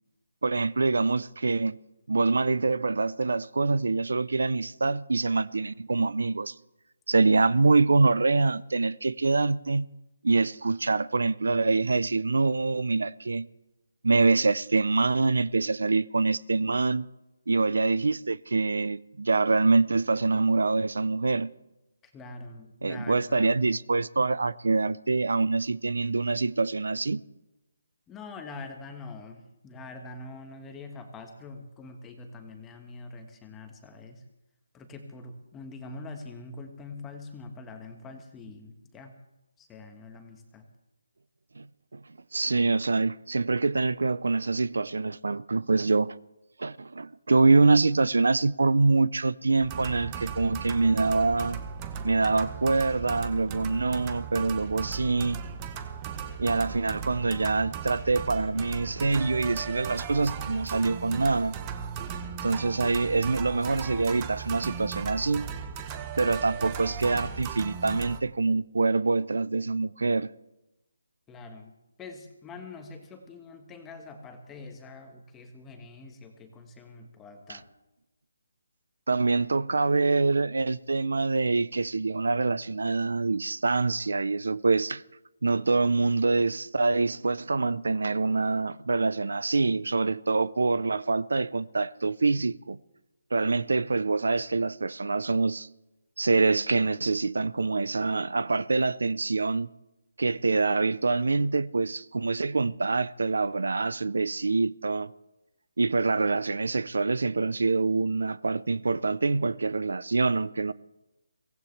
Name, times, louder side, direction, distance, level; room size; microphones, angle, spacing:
voice 1, 0.4-1.8 2.1-6.5 7.1-9.9 10.2-13.5 14.0-17.1 17.5-21.5 22.8-27.2 41.6-41.7 41.9-42.0 42.3-46.2 46.6-51.6 52.0-55.4 56.4-61.5 62.4-65.5 66.2-70.3 77.5-77.6 79.1-85.0 85.4-92.8 93.3-95.7 96.2-99.7 100.2-105.1 105.8-110.7, right 3 dB, 85° right, 0.6 m, -25 dB
voice 2, 22.0-23.6 28.1-34.2 34.7-39.1 39.6-40.6 71.3-77.7, left 3 dB, 10° left, 1.4 m, -44 dB
sound 1, 49.6-68.2, right 7 dB, 15° right, 0.9 m, -37 dB
23.0 x 17.5 x 3.3 m
hypercardioid pair, 175°, 0 cm